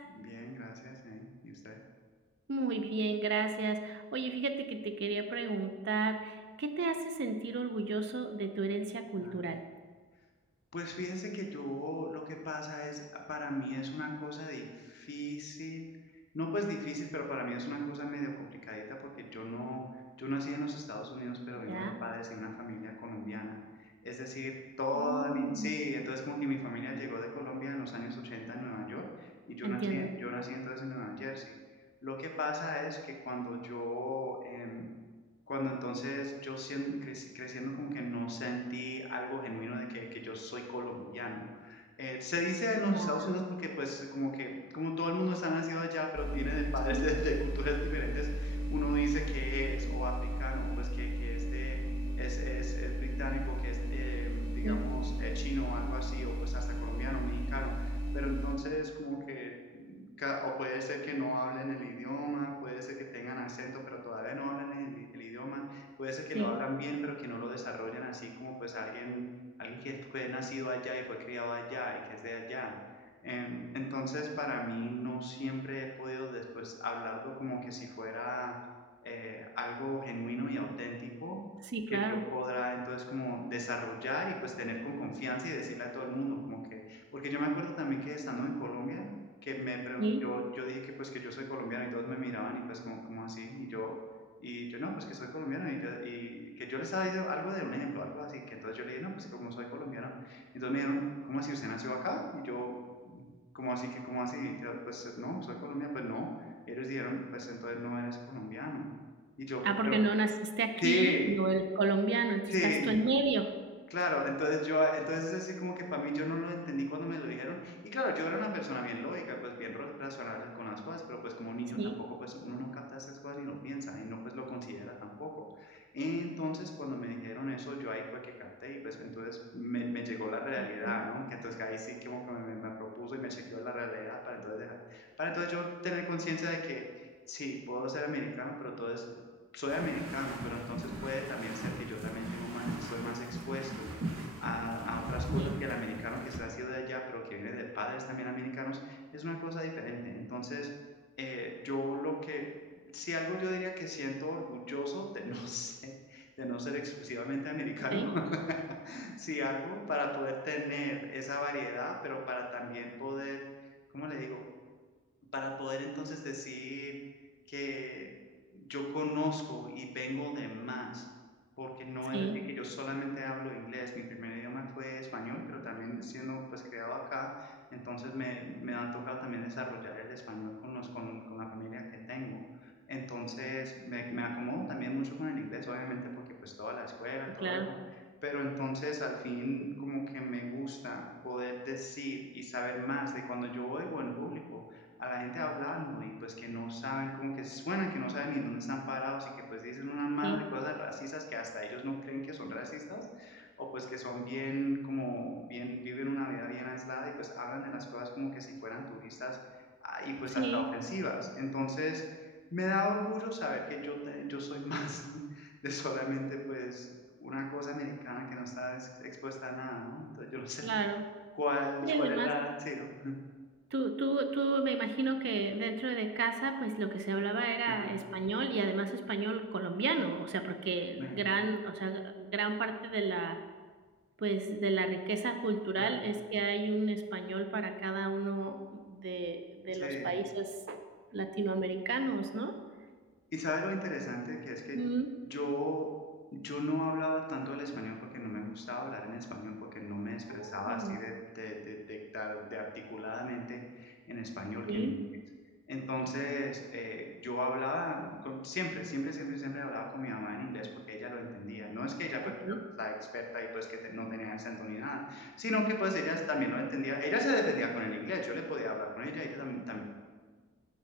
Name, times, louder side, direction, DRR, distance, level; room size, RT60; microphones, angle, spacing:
voice 1, 0.1-1.8 9.2-9.4 10.7-15.9 16.3-19.8 20.2-31.5 32.0-34.9 35.5-51.8 52.2-69.2 69.6-72.8 73.2-78.5 79.0-81.4 81.9-89.1 89.4-94.0 94.4-102.8 103.0-103.3 103.5-106.3 106.7-108.9 109.4-110.0 110.8-111.4 112.5-112.9 113.9-121.9 122.2-139.0 139.5-143.9 144.4-150.7 151.2-152.5 152.9-163.4 163.9-164.4 165.3-166.9 167.5-168.1 168.5-171.0 171.6-181.8 182.1-186.0 186.4-187.6 188.2-209.4 209.8-216.9 217.2-220.6 221.3-223.1 227.7-227.9 231.0-231.2 235.8-236.0 239.7-240.1 243.3-244.8 245.3-245.9 246.3-255.0 255.7-262.3 262.8-269.8, left 1 dB, 50° left, 3 dB, 0.8 m, -37 dB
voice 2, 2.5-9.6 21.7-21.9 24.9-25.7 29.6-30.1 42.9-43.3 47.0-47.1 54.6-54.8 66.3-66.6 81.7-82.3 90.0-90.2 109.6-113.5 121.7-121.9 130.6-131.0 145.3-145.5 157.9-158.1 172.1-172.4 187.4-187.7 200.2-200.4 210.4-210.7 220.6-221.1 221.8-222.3 223.7-233.4 234.2-240.8 241.1-242.5 244.7-245.1 250.3-251.0 254.7-254.9 262.2-262.6, right 3 dB, 55° right, 9 dB, 0.5 m, -33 dB
sound 1, 46.1-58.5, equal, 65° left, 1.6 m, -35 dB
sound 2, 139.7-146.4, right 1 dB, 80° right, 1.1 m, -40 dB
6.3 x 4.3 x 5.4 m, 1.4 s
head